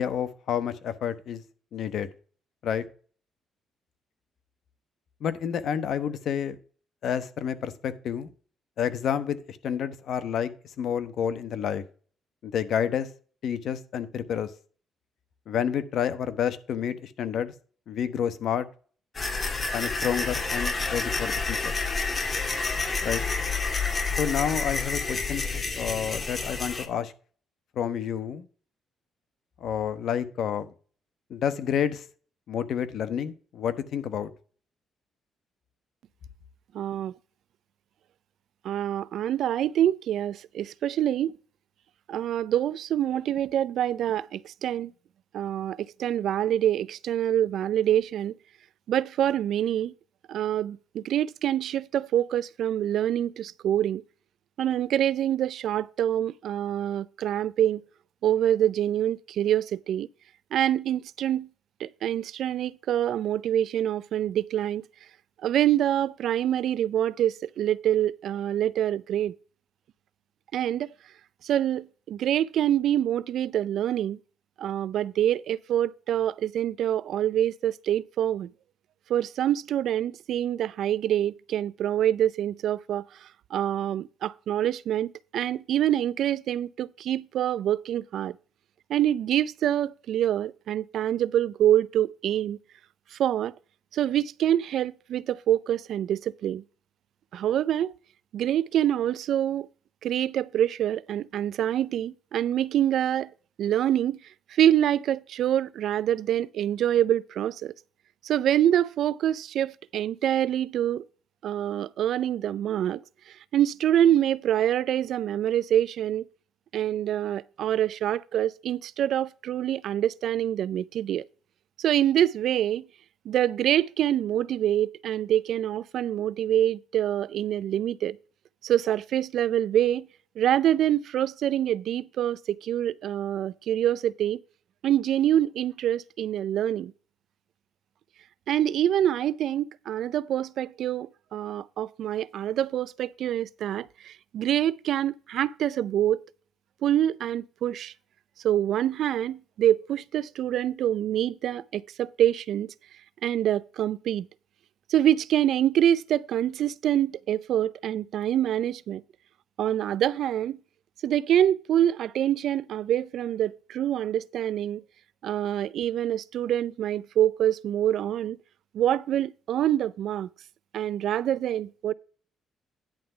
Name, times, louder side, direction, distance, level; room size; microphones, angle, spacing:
voice 1, 0.0-1.4 1.7-2.1 2.6-2.9 5.2-6.6 7.0-8.3 8.8-10.5 10.8-11.8 12.4-13.1 13.4-14.5 15.5-17.5 17.9-18.7 19.7-21.7 23.0-23.2 24.2-25.4 25.8-27.1 27.8-28.4 29.6-30.7 31.3-32.0 32.5-34.3, left 8 dB, 70° left, 1.0 m, -29 dB
sound 1, 19.1-26.9, left 4 dB, 35° left, 1.7 m, -29 dB
voice 2, 36.7-37.1 38.6-41.4 42.1-44.9 45.3-48.3 48.9-49.9 50.3-54.0 54.6-57.8 58.2-60.1 60.5-61.5 61.8-64.8 65.4-69.3 70.5-70.9 71.4-74.2 74.6-78.5 79.1-88.4 88.9-92.6 93.1-93.5 93.9-96.6 97.3-97.9 98.3-99.7 100.0-103.3 103.6-104.2 104.5-107.7 108.2-111.0 111.4-113.0 113.5-116.2 116.7-121.2 121.8-122.8 123.3-128.2 128.6-130.1 130.4-134.4 134.8-136.9 138.5-146.2 146.8-147.9 148.4-152.7 153.2-154.3 154.9-159.0 159.6-160.6 161.0-164.8 165.2-168.4 168.7-170.3 170.7-171.9, right 11 dB, 75° right, 0.4 m, -26 dB
10.5 x 3.8 x 6.8 m
cardioid pair, 90°, 0 cm